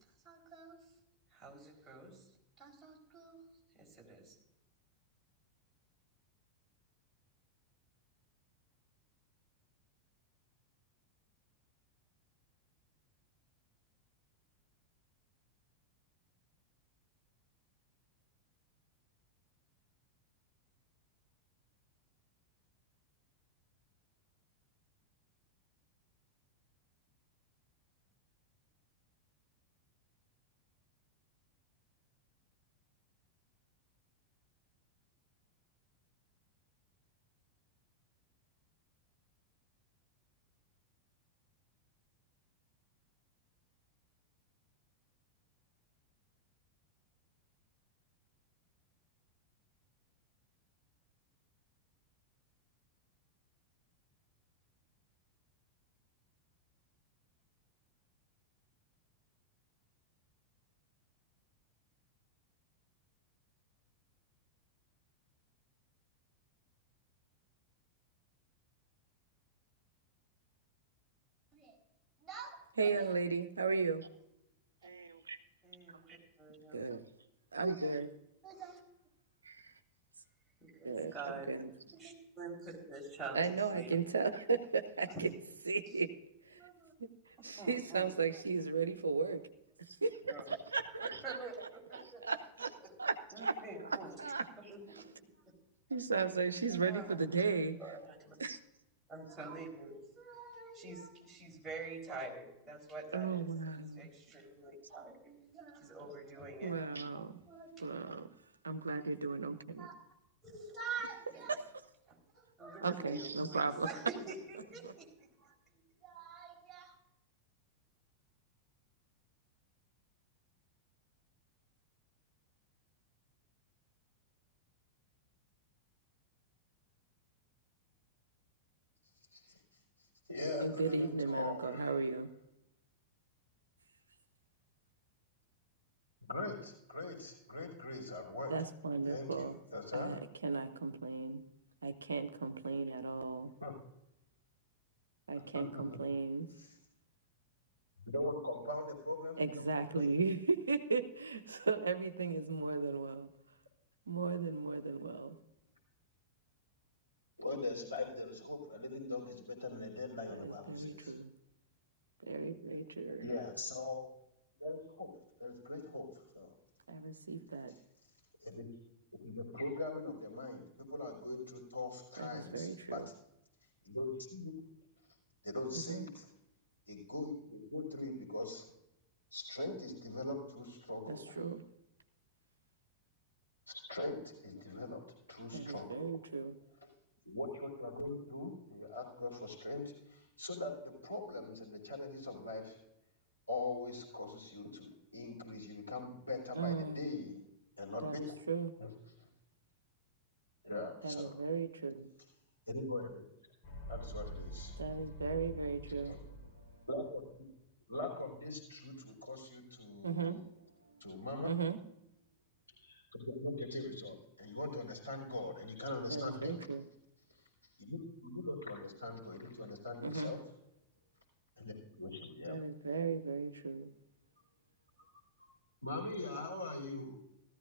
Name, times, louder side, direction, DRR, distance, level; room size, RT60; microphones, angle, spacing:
voice 1, 0.2-0.8 1.3-2.2 2.6-3.4 3.8-4.4 71.5-71.8 72.2-73.2 75.6-76.8 77.7-77.9 78.4-78.8 80.6-81.6 81.9-84.0 85.1-85.3 85.9-86.0 86.6-86.9 87.6-88.4 90.3-90.6 91.0-92.9 93.3-95.1 96.0-96.1 96.7-97.4 97.7-98.3 99.1-106.8 107.1-107.9 108.9-109.0 109.8-109.9 110.4-111.6 112.1-115.5 116.0-117.0, right 3 dB, 10° right, -4 dB, 4.2 m, -48 dB
voice 2, 72.8-74.1 74.8-75.4 76.7-77.0 77.5-78.1 79.4-79.7 80.8-81.7 83.3-85.3 85.7-86.1 86.5-86.6 87.0-87.1 87.4-89.4 89.8-91.7 91.9-92.7 93.0-93.6 94.2-94.5 95.9-97.8 98.4-98.6 103.1-104.1 106.6-107.4 107.8-108.3 108.6-109.9 112.8-113.9 114.8-114.9 130.6-132.3 138.5-139.6 139.9-141.4 141.8-143.5 145.3-146.5 149.4-153.3 154.1-155.4 160.3-161.3 162.2-163.2 166.9-167.7 172.2-173.1 175.7-176.1 181.1-181.6 185.5-186.6 196.5-197.0 198.0-198.7 201.0-202.1 204.8-206.9 210.0-210.4 211.4-211.8 216.1-216.9 220.0-220.3 222.5-223.9, right 4 dB, 75° right, 10 dB, 0.7 m, -36 dB
voice 3, 130.3-132.0 136.2-138.5 139.1-140.2 143.6-143.7 145.3-146.1 146.6-146.7 148.0-149.6 149.9-150.1 157.4-161.2 163.2-164.1 164.6-165.1 165.4-166.5 168.4-168.7 169.2-173.0 173.8-174.5 175.4-176.2 176.9-178.6 179.3-181.5 183.7-185.0 185.3-186.2 187.3-192.8 193.5-197.4 197.8-198.3 198.8-198.9 199.2-199.3 200.6-201.4 202.7-203.3 203.9-204.7 206.0-206.2 206.9-207.3 207.9-210.4 211.0-211.5 212.8-216.7 217.8-220.4 221.6-222.6 225.0-225.1 225.4-225.5 225.8-227.1, left 2 dB, 85° left, -4 dB, 4.0 m, -41 dB
sound 1, 203.6-207.2, equal, 40° left, 5.3 m, -46 dB
17.0 x 14.0 x 2.6 m, 0.85 s
figure-of-eight pair, 90°, 0 cm